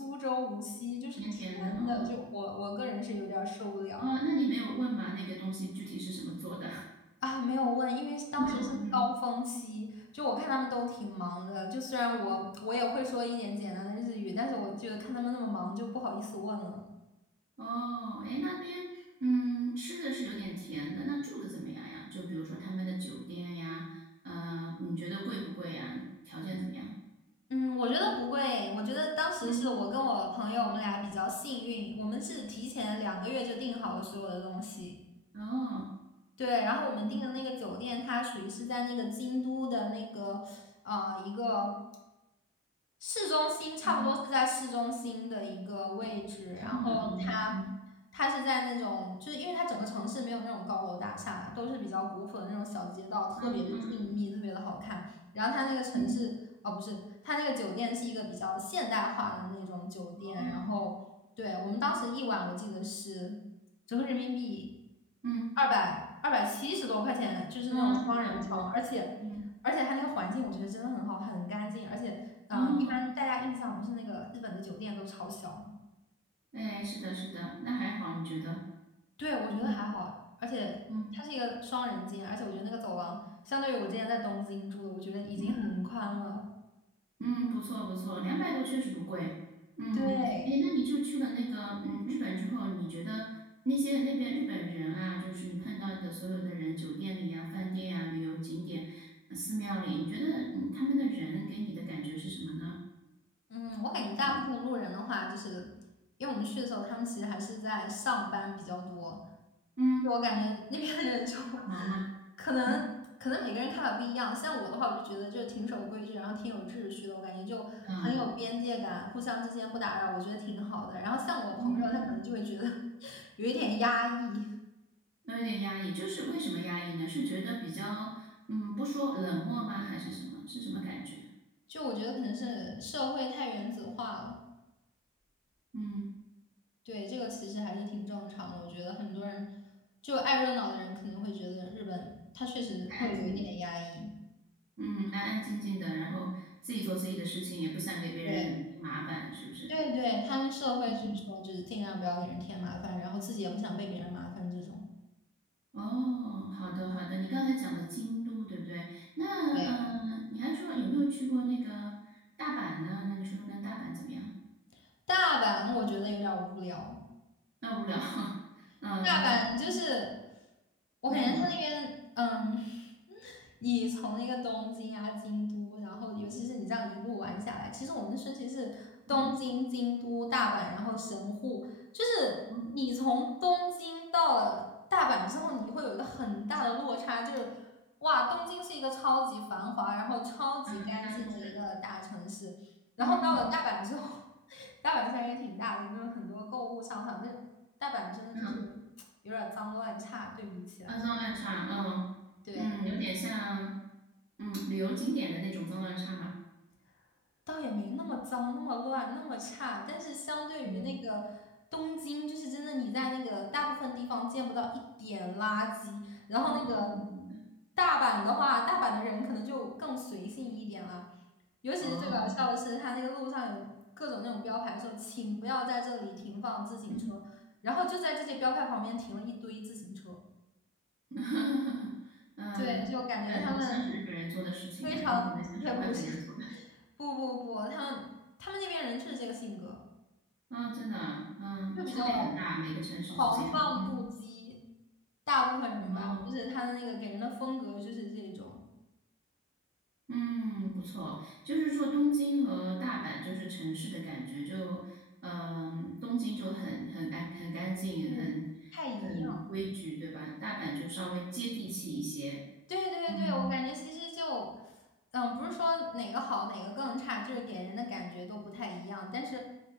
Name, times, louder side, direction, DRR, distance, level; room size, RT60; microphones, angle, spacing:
voice 1, 0.0-1.2 1.5-4.1 7.2-16.8 27.5-34.9 36.4-41.8 43.0-47.6 48.1-55.0 55.3-56.3 56.6-57.0 57.2-60.9 61.4-63.3 63.9-64.7 65.6-69.1 69.6-72.1 72.5-75.7 79.2-80.1 80.4-80.8 81.1-83.2 83.5-86.5 90.0-90.5 103.5-105.7 106.2-109.2 110.0-112.0 112.4-112.8 113.2-124.5 131.7-134.3 136.9-139.4 140.0-144.1 148.2-148.5 149.7-154.8 159.5-159.7 165.1-167.0 169.0-170.1 171.0-171.9 172.2-182.3 182.7-184.6 184.9-187.5 188.0-192.5 193.0-194.2 194.5-197.4 197.8-198.7 199.2-201.0 202.5-202.8 207.5-211.2 211.7-214.7 215.0-216.9 217.8-221.0 221.6-223.7 224.0-227.2 227.6-230.1 232.6-233.8 234.8-235.3 235.6-236.2 236.5-236.6 237.0-238.0 238.4-239.8 241.8-242.3 243.1-244.6 245.3-248.6 258.1-258.2 258.7-259.4 262.7-264.5 265.1-269.4, left 2 dB, 70° left, 2 dB, 0.5 m, -34 dB
voice 2, 1.1-2.1 4.0-6.8 8.4-9.0 17.6-26.9 29.4-29.7 35.3-35.9 37.0-37.3 43.8-44.1 46.6-47.7 53.4-53.9 55.9-56.2 60.2-60.6 65.2-65.5 67.7-68.6 69.2-69.4 72.5-72.9 76.5-78.6 79.6-79.8 80.9-81.1 85.4-85.5 87.2-89.3 89.8-90.2 90.5-93.4 93.7-102.7 104.2-104.3 109.8-110.1 111.6-112.0 112.7-112.8 117.8-118.2 121.6-122.1 125.2-131.3 135.7-136.1 142.9-143.4 144.8-149.7 150.9-151.2 155.7-161.9 162.4-164.3 167.6-169.4 171.1-171.5 179.1-179.2 182.5-182.7 190.7-191.5 193.0-193.5 198.3-198.6 200.9-202.0 202.5-203.7 204.4-206.3 210.6-210.9 216.4-217.0 217.3-217.4 221.8-222.4 226.9-227.0 231.1-232.9 233.3-236.5 240.5-243.9 245.8-246.3 250.1-258.7 259.0-262.4 263.1-263.5, right 2 dB, 55° right, -6 dB, 0.6 m, -35 dB
3.3 x 2.8 x 2.4 m, 0.95 s
head